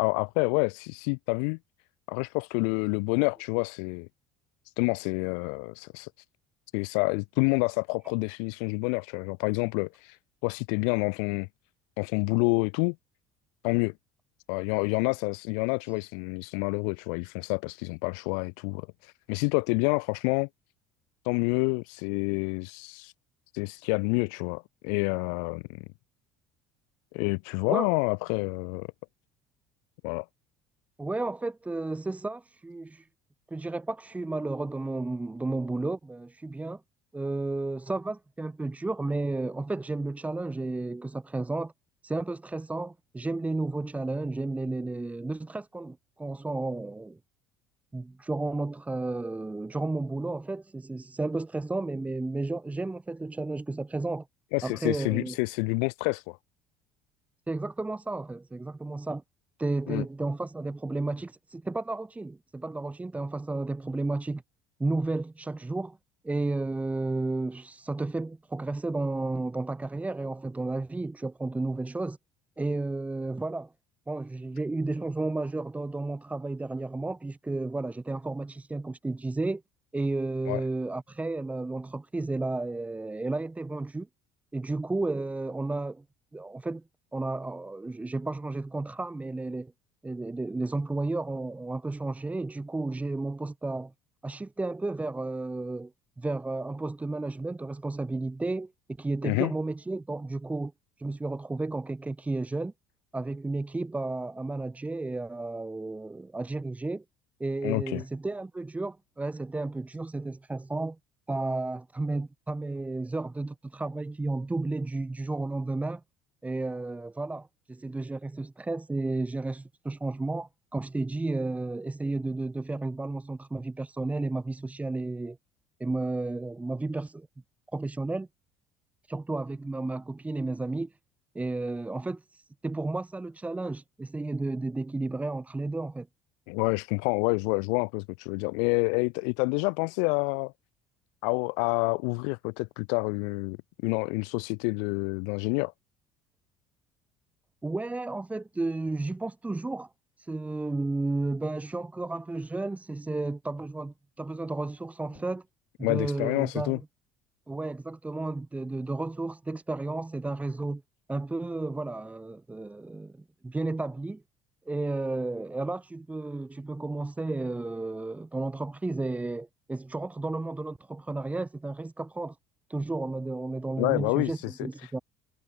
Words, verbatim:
Alors après, ouais, si si tu as vu, après je pense que le le bonheur, tu vois, c'est justement, c'est, heu, ça ça c'est ça tout le monde a sa propre définition du bonheur, tu vois? Genre, par exemple, toi, si tu es bien dans ton dans ton boulot et tout, tant mieux. Bah, il y en il y en a, ça il y en a, tu vois, ils sont ils sont malheureux, tu vois? Ils font ça parce qu'ils ont pas le choix et tout, heu. Mais si toi, tu es bien, franchement, tant mieux, c'est c'est ce qu'il y a de mieux, tu vois? Et hem et puis voilà, Ouais, hein, après, heu, voilà. ouais, en fait, euh, c'est ça. Je suis, je je te dirais pas que je suis malheureux dans mon, dans mon boulot. Ben, je suis bien. Euh, ça va, c'est un peu dur, mais euh, en fait, j'aime le challenge et, que ça présente. C'est un peu stressant. J'aime les nouveaux challenges. J'aime les, les, les- le stress qu'on qu'on reçoit en- durant notre, euh, durant mon boulot. En fait, c'est c'est- c'est un peu stressant, mais, mais, mais j'en- j'aime en fait le challenge que ça présente. Ouais, c'est c'est Après, c'est du euh, c'est c'est du bon stress, quoi. c'est exactement ça, en fait. C'est exactement ça. T'es, t'es, Mmh. t'es en face à des problématiques. C'est c'est pas de la routine. C'est pas de la routine. T'es en face à des problématiques nouvelles chaque jour. Et euh, ça te fait progresser dans, dans ta carrière et en fait dans la vie. Tu apprends de nouvelles choses. Et euh, voilà. Bon, j'ai eu des changements majeurs dans, dans mon travail dernièrement, puisque voilà, j'étais informaticien, comme je te disais. Et Ouais. euh, après, la- l'entreprise, elle a, elle a été vendue. Et du coup, euh, on a, en fait, on a, euh, j'ai pas changé de contrat, mais les, les, les, les- les employeurs ont, ont un peu changé. Et du coup, j'ai mon poste à, à shifté un peu vers, euh, vers euh, un poste de management, de responsabilité, et qui était Mmh. pure mon métier. Donc, du coup, je me suis retrouvé comme quelqu'un qui est jeune, avec une équipe à, à manager et à, euh, à diriger. Et OK. c'était un peu dur. Ouais, c'était un peu dur, c'était stressant. T'as, t'as mes, t'as mes heures de, de travail qui ont doublé du, du jour au lendemain. Et euh, voilà, j'essaie de gérer ce stress et gérer ce, ce changement. Comme je t'ai dit, euh, essayer de, de, de faire une balance entre ma vie personnelle et ma vie sociale et, et ma, ma vie perso- professionnelle, surtout avec ma, ma copine et mes amis. Et euh, en fait, c'est pour moi ça le challenge, essayer de, de- d'équilibrer entre les deux, en fait. Ouais, je comprends. Ouais, je vois je vois un peu ce que tu veux dire. Mais et tu et tu déjà pensé à à à ouvrir peut-être plus tard une une en une société de d'ingénieurs? Ouais, en fait, euh, j'y pense toujours. C'est, euh, ben, je suis encore un peu jeune. C'est, c'est, t'as besoin, t'as besoin de ressources, en fait, Ouais, de, d'expérience et d'un tout? ouais, exactement, de, de, de ressources, d'expérience et d'un réseau un peu, voilà, euh, euh, bien établi. Et, euh, et là, tu peux, tu peux commencer euh, ton entreprise et, et si tu rentres dans le monde de l'entrepreneuriat, c'est un risque à prendre. Toujours, on, a des- on est dans le Ouais, même bah oui, sujet, c'est c'est c'est c'est-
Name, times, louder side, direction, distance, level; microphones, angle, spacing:
voice 1, 0.0-1.6 2.1-4.1 4.6-6.2 6.7-11.5 12.0-13.0 13.6-13.9 14.5-20.5 21.2-23.1 23.5-25.8 27.1-28.9 30.0-30.3 54.5-56.4 59.9-60.0 80.5-80.6 99.2-99.5 107.6-108.0 136.5-140.5 141.2-143.6 143.8-145.7 155.8-156.8 173.8-175.0, left 40 dB or more, 80° left, 0.7 m, -28 dB
voice 2, 31.0-33.1 33.5-36.8 37.1-41.7 42.0-47.2 47.9-54.3 54.6-55.4 57.5-59.2 59.6-64.4 64.8-66.0 66.2-72.2 72.6-73.7 74.1-79.6 79.9-84.1 84.5-86.0 86.3-86.8 87.1-89.7 90.0-93.9 94.2-95.9 96.2-98.7 99.0-100.7 101.0-102.7 103.1-107.0 107.4-111.0 111.3-116.0 116.4-125.4 125.8-127.3 127.7-128.3 129.1-130.9 131.3-136.1 147.6-149.9 150.2-155.4 155.8-156.8 157.5-160.8 161.1-163.1 163.4-164.2 164.7-172.4 172.7-175.0, right 2 dB, 15° right, 1.3 m, -32 dB
supercardioid pair, 90°, 11 cm